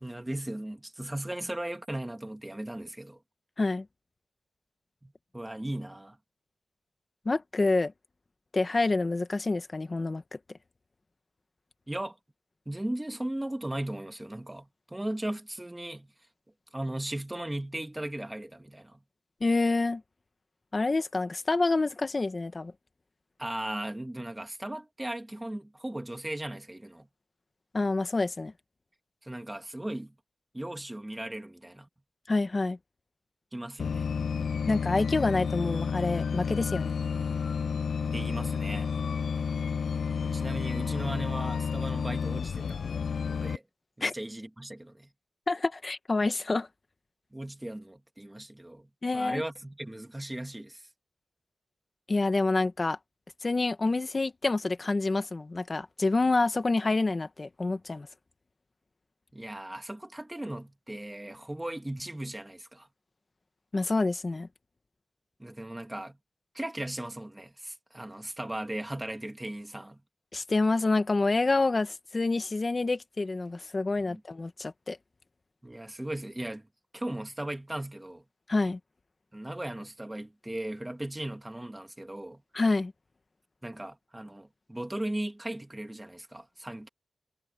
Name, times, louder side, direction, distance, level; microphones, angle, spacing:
voice 1, 0.0-3.2 5.0-6.2 11.9-12.2 12.7-16.1 16.7-19.0 23.4-27.1 29.2-30.2 30.5-31.9 33.5-34.1 38.1-38.9 40.2-42.9 43.2-43.6 44.0-45.1 47.3-50.9 59.3-62.9 65.4-66.2 66.5-70.0 74.1-74.2 75.6-76.7 76.9-78.2 79.3-82.4 83.6-86.9, right 1 dB, 10° right, 2.1 m, -37 dB
voice 2, 7.2-7.9 8.5-10.2 19.4-20.0 20.7-22.7 27.7-28.5 32.3-32.8 34.7-36.9 44.0-44.1 45.5-46.7 49.0-49.4 52.1-53.0 53.4-58.1 63.7-64.5 70.3-75.0 78.5-78.8 82.5-82.9, left 3 dB, 30° left, 1.4 m, -27 dB
sound 1, 33.8-43.6, left 6 dB, 75° left, 0.5 m, -31 dB
wide cardioid pair, 140°, 0 cm